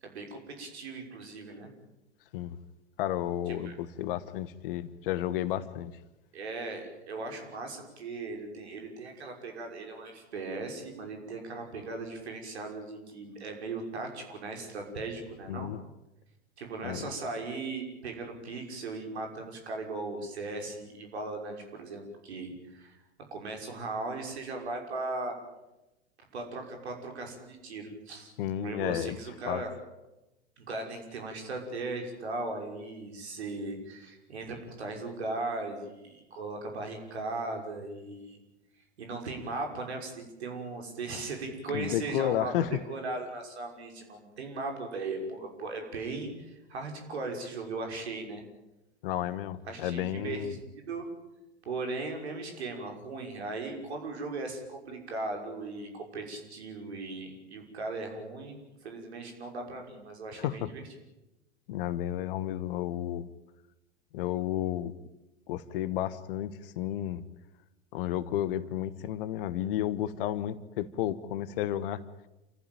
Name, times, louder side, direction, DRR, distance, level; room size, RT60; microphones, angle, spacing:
voice 1, 0.0-1.7 3.5-3.7 6.3-15.7 16.6-23.0 23.3-25.3 26.3-29.7 30.6-38.4 39.0-48.4 49.6-51.1 51.6-60.8, right 3 dB, 65° right, 3 dB, 6.0 m, -38 dB
voice 2, 3.0-5.9 15.5-15.8 16.8-17.1 28.4-29.2 29.5-29.6 41.7-42.8 49.0-50.5 60.4-60.7 61.7-63.3 64.1-65.0 65.5-67.2 67.9-72.0, left 12 dB, 50° left, 15 dB, 1.3 m, -32 dB
28.0 x 15.0 x 9.0 m, 0.98 s
figure-of-eight pair, 90°, 34 cm